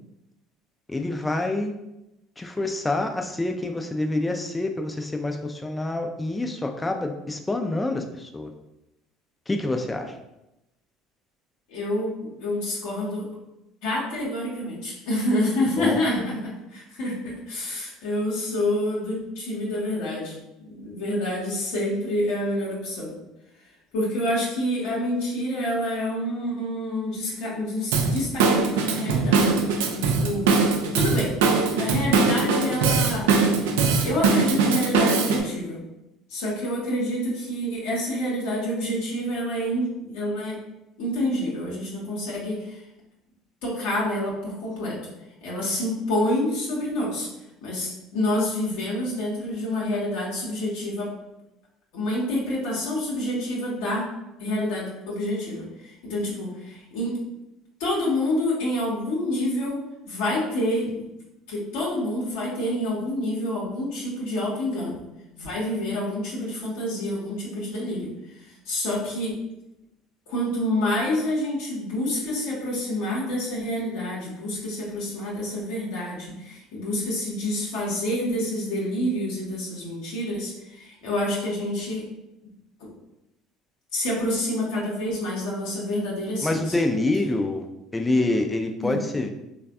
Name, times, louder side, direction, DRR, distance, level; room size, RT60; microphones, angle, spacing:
voice 1, 0.9-1.7 2.4-8.5 9.5-10.2 15.6-16.0 86.4-87.7 87.9-89.3, left 2 dB, 15° left, 5 dB, 0.4 m, -26 dB
voice 2, 11.7-13.3 13.8-23.2 23.9-33.3 34.0-35.8 36.3-40.6 41.0-42.8 43.6-45.1 45.4-47.3 47.6-51.1 51.9-54.1 54.4-57.2 57.8-61.1 61.5-65.0 65.4-69.4 70.3-82.0 82.8-82.9 83.9-86.7 88.8-89.0, left 1 dB, 70° left, -5 dB, 0.7 m, -28 dB
Drum kit / Drum, 27.9-35.4, right 4 dB, 75° right, 0.3 m, -21 dB
3.2 x 2.2 x 2.4 m, 0.90 s
hypercardioid pair, 70°, 0 cm